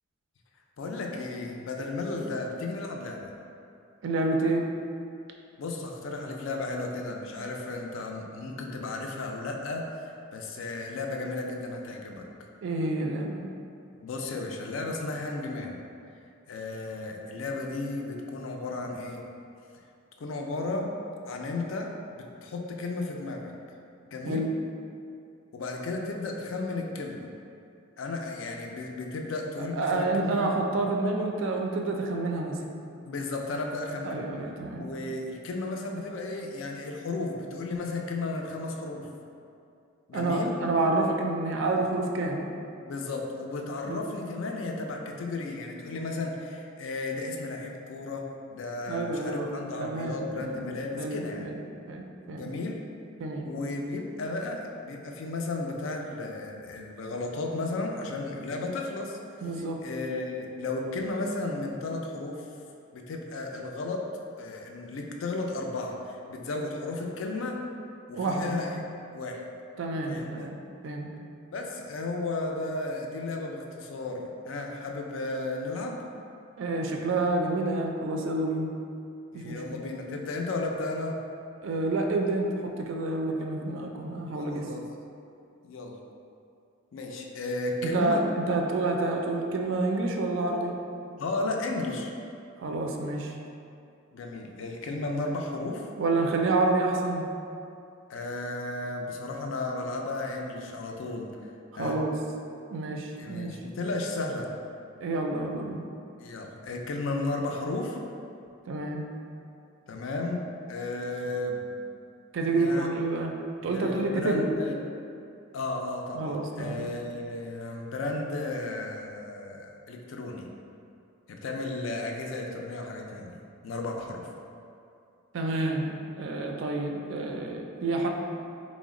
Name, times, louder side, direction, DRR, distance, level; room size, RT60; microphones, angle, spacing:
voice 1, 0.8-3.3 5.6-9.9 10.3-12.3 14.0-15.8 16.5-19.2 20.2-20.9 21.3-23.5 24.1-24.5 25.5-27.3 28.0-30.5 33.0-34.2 34.7-39.1 40.1-40.6 42.9-51.5 52.3-52.8 53.5-59.2 59.8-62.5 62.9-64.1 64.4-67.6 68.1-68.8 69.1-69.4 70.1-70.5 71.5-76.1 79.3-81.2 84.5-84.8 85.6-86.0 86.9-88.2 91.2-92.1 94.1-95.9 98.1-101.3 101.8-102.0 103.2-104.5 106.2-108.0 109.9-110.4 110.7-111.7 112.5-112.9 113.7-114.8 115.5-120.5 121.3-123.4 123.6-124.3, left 2 dB, 65° left, 2 dB, 0.4 m, -34 dB
voice 2, 4.0-4.7 12.6-13.5 24.3-24.5 29.6-32.6 34.0-34.9 40.1-42.5 43.9-44.0 48.9-49.5 49.8-50.6 51.0-51.6 51.9-52.5 53.2-53.5 59.4-59.8 68.1-68.6 69.8-70.6 70.8-71.1 76.6-78.8 79.3-79.8 81.6-84.7 87.8-90.8 92.6-93.4 96.0-97.3 101.7-102.1 102.7-103.6 105.0-105.9 108.7-109.1 112.3-114.5 116.1-116.9 125.3-128.1, right 2 dB, 65° right, 2 dB, 0.3 m, -29 dB
3.7 x 2.1 x 3.6 m, 2.5 s
head